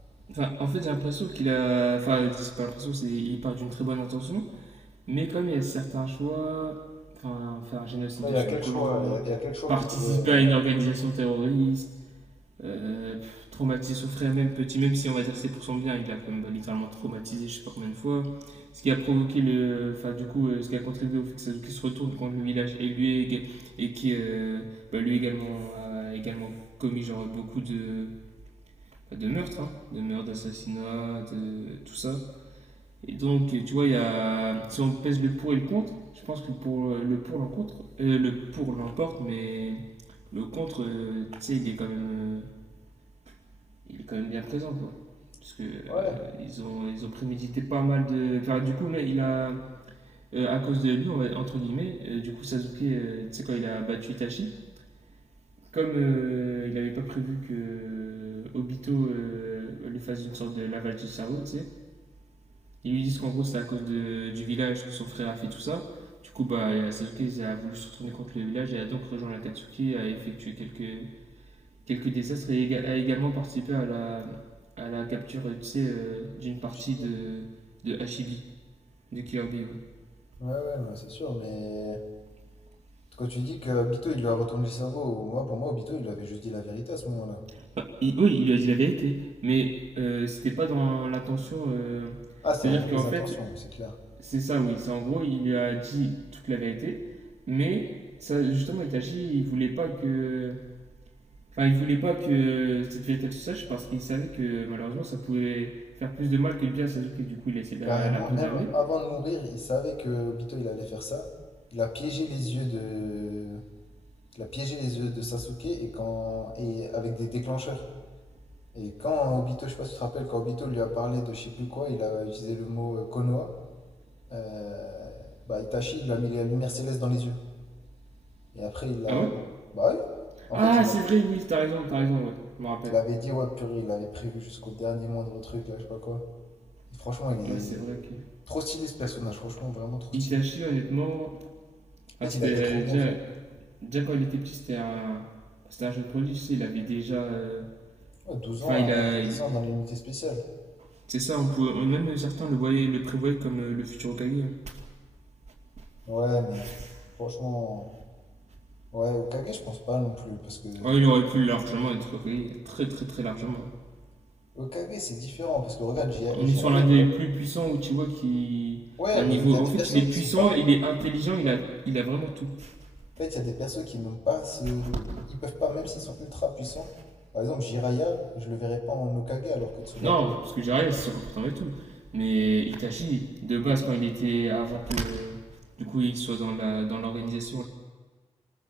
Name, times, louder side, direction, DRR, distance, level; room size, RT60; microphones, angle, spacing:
voice 1, 0.3-4.8 5.1-6.8 7.2-9.2 9.7-11.9 12.6-28.1 29.1-32.2 33.0-39.8 40.3-42.5 43.9-44.9 45.4-49.6 50.3-54.5 55.7-61.7 62.8-65.8 66.3-71.1 71.9-74.4 74.8-77.5 77.8-78.4 79.1-79.8 87.8-92.2 92.6-93.3 94.2-96.2 96.4-97.0 97.5-97.9 98.2-100.6 101.6-105.7 106.0-108.7 129.1-129.3 130.5-132.9 137.4-138.2 140.1-141.4 142.2-143.2 143.8-145.3 145.7-147.7 148.6-149.4 151.1-154.8 156.5-157.0 160.8-163.7 166.3-168.8 169.1-172.7 174.9-175.0 180.0-185.4 185.8-187.6, right 4 dB, 75° right, -3 dB, 2.6 m, -28 dB
voice 2, 8.2-10.4 45.9-46.2 76.9-77.1 80.4-82.0 83.2-87.4 92.4-94.0 107.9-111.3 111.7-113.6 114.3-117.9 118.7-123.6 124.3-127.4 128.5-129.3 129.7-130.1 130.5-130.9 132.9-136.2 136.9-137.9 138.5-140.4 142.2-143.1 148.2-150.4 156.1-156.7 157.2-157.9 158.9-161.0 164.6-167.1 169.0-170.6 173.2-176.9 177.3-180.2, left 2 dB, 55° left, 2 dB, 3.6 m, -31 dB
27.0 x 21.0 x 7.4 m, 1.3 s
cardioid pair, 70°, 12 cm